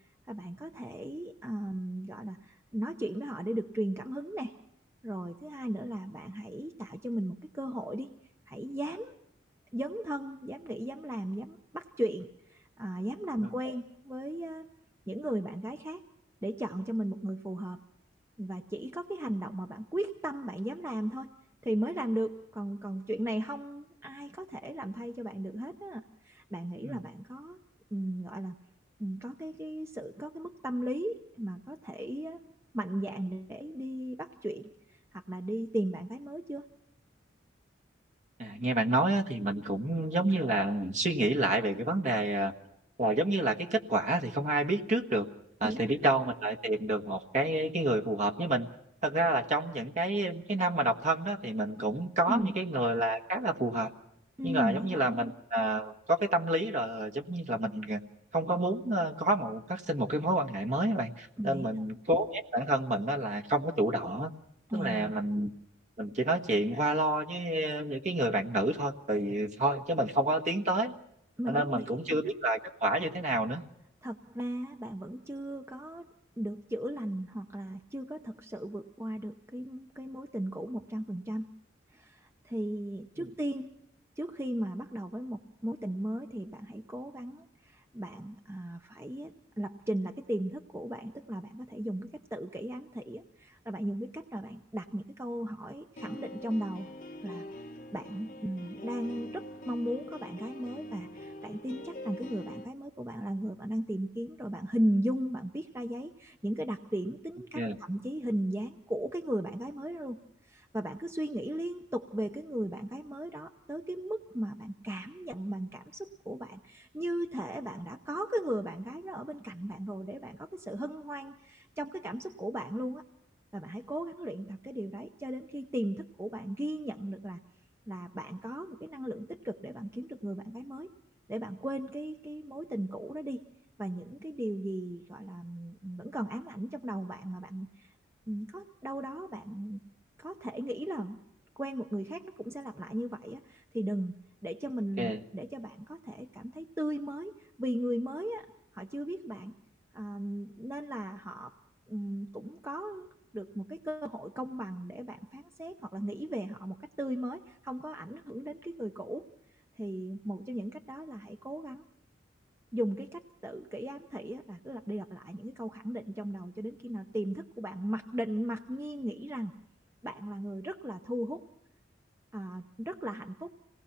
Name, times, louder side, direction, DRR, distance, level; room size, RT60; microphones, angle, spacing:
voice 1, 0.3-4.5 5.0-8.1 8.5-9.2 9.7-14.7 15.1-16.0 16.4-17.8 18.4-21.3 21.6-27.6 27.9-28.5 29.0-36.7 45.6-45.9 52.3-52.5 54.4-55.0 61.4-61.7 64.7-65.1 71.4-72.0 74.0-76.1 76.4-81.5 81.9-83.7 84.2-96.9 97.2-97.4 97.9-123.0 123.5-127.4 127.9-130.9 131.3-133.4 133.8-137.9 138.3-139.8 140.2-141.2 141.6-144.1 144.4-148.5 148.7-149.5 149.9-151.5 151.9-159.3 159.8-161.8 162.7-169.5 170.0-171.4 172.3-173.5, right 1 dB, 15° right, 5 dB, 0.7 m, -36 dB
voice 2, 38.4-42.5 43.0-45.3 45.6-48.7 49.0-53.9 54.4-58.0 58.3-64.3 64.7-65.5 66.0-70.9 71.5-73.6 107.5-107.8 145.0-145.2, right 1 dB, 40° right, 3 dB, 1.4 m, -29 dB
sound 1, 96.0-102.7, left 1 dB, 45° left, 1.2 m, -44 dB
26.5 x 19.5 x 5.8 m, 0.78 s
head